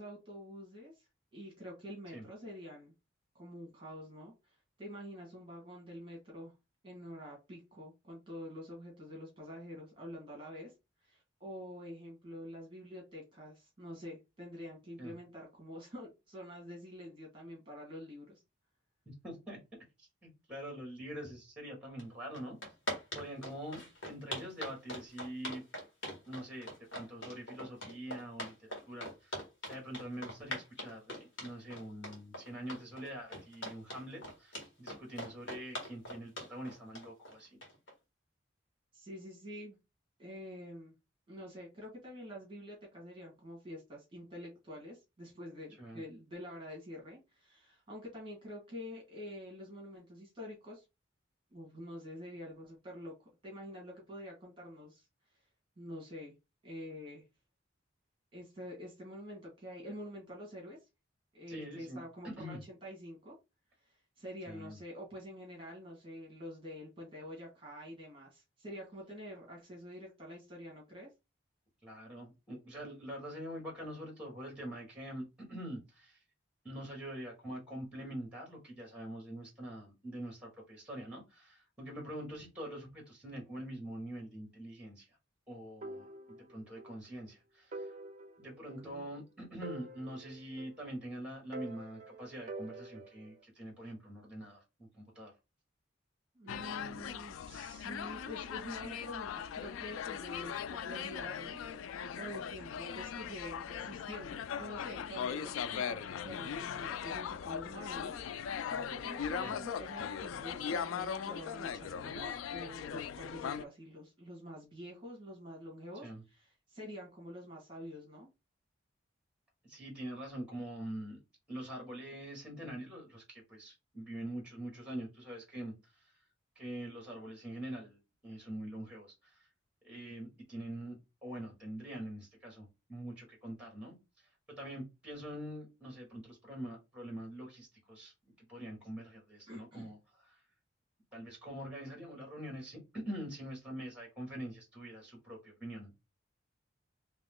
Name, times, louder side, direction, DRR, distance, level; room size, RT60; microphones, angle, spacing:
voice 1, 0.0-2.9 3.3-6.5 6.8-10.7 11.0-18.4 38.9-39.8 40.2-40.9 41.3-50.8 51.5-53.1 53.4-55.1 55.8-56.3 56.6-57.2 58.3-60.8 61.3-63.3 63.9-71.1 88.8-89.0 96.3-118.3 139.5-139.9, equal, 25° right, -1 dB, 1.4 m, -47 dB
voice 2, 19.0-22.6 23.1-25.7 26.3-29.4 29.6-37.6 45.8-46.0 61.5-62.0 62.4-62.6 64.5-64.8 71.8-76.2 76.6-85.2 85.5-87.9 88.4-95.3 109.4-109.6 116.0-116.2 119.6-121.2 121.5-126.1 126.5-129.5 129.8-130.9 131.2-138.1 138.5-140.4 141.1-146.0, right 1 dB, 5° right, 0 dB, 1.6 m, -45 dB
sound 1, 22.0-22.1 22.3-37.9, left 1 dB, 70° left, 1.7 m, -42 dB
sound 2, 85.8-87.0 87.3-87.4 87.7-89.2 89.6-91.1 91.5-93.4, right 2 dB, 40° right, 0.5 m, -47 dB
sound 3, 96.5-113.6, left 7 dB, 90° left, 0.3 m, -39 dB
3.0 x 2.9 x 3.6 m, 0.25 s
head